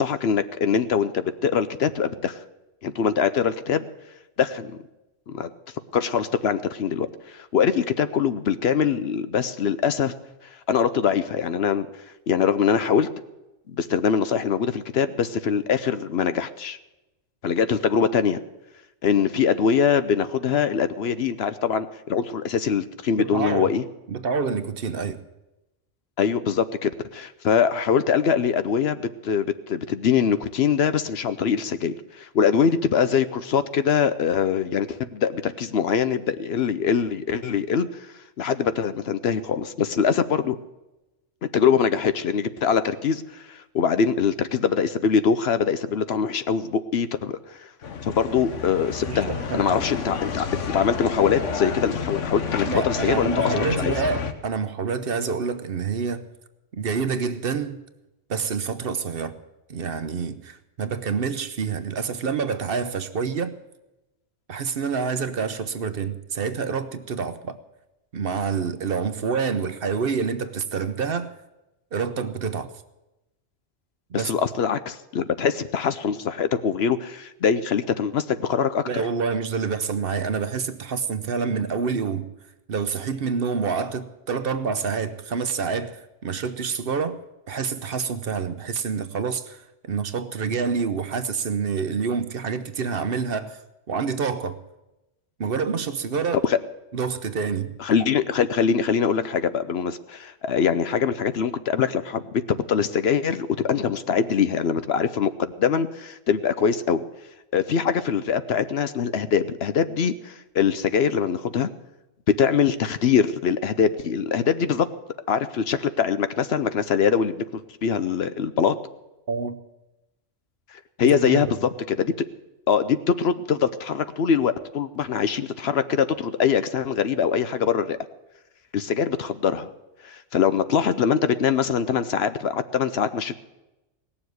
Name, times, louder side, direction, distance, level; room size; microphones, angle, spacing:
voice 1, 0.0-2.4 2.8-3.9 4.4-4.7 5.3-5.5 5.9-10.1 10.7-11.9 12.3-13.1 13.7-16.8 17.4-18.4 19.0-23.8 26.2-38.1 38.4-40.6 41.5-47.7 48.1-53.9 74.1-78.8 96.4-96.6 97.8-102.2 102.5-107.0 107.5-111.7 112.4-114.9 115.3-118.8 121.0-122.2 122.7-128.0 128.7-129.7 130.0-133.4, left 7 dB, 65° left, 0.9 m, -23 dB
voice 2, 23.2-23.7 24.1-25.2 49.1-49.8 52.6-56.3 56.7-57.8 58.3-59.4 59.7-63.5 64.5-67.6 68.1-71.3 71.9-72.7 74.1-74.3 78.9-82.3 82.7-93.6 93.9-94.6 95.4-96.4 96.9-97.7 119.3-119.6 121.2-121.5, right 5 dB, 55° right, 0.9 m, -27 dB
sound 1, 47.8-54.3, left 6 dB, 85° left, 1.4 m, -30 dB
18.0 x 7.1 x 9.4 m
omnidirectional pair, 1.2 m